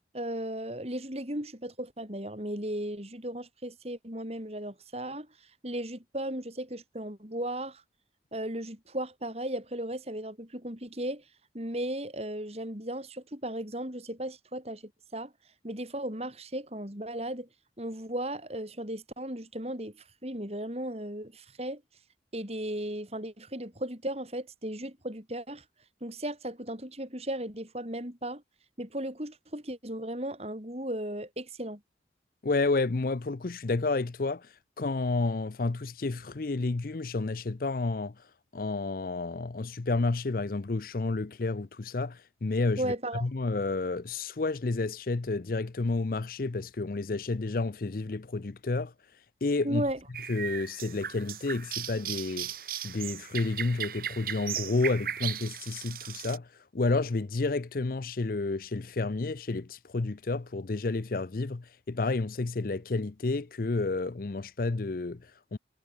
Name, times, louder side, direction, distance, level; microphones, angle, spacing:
voice 1, 0.1-5.3 5.6-7.8 8.3-11.2 11.5-15.3 15.6-17.5 17.8-20.0 20.2-21.8 22.3-25.6 26.0-28.4 28.8-31.8 42.8-43.3 49.6-50.0, right 1 dB, 35° right, 6.1 m, -36 dB
voice 2, 32.4-38.1 38.5-42.9 43.2-48.9 49.4-49.8 50.3-52.5 52.8-56.5 56.7-65.6, left 3 dB, 55° left, 0.6 m, -30 dB
sound 1, 50.1-56.4, right 9 dB, 55° right, 1.9 m, -37 dB
head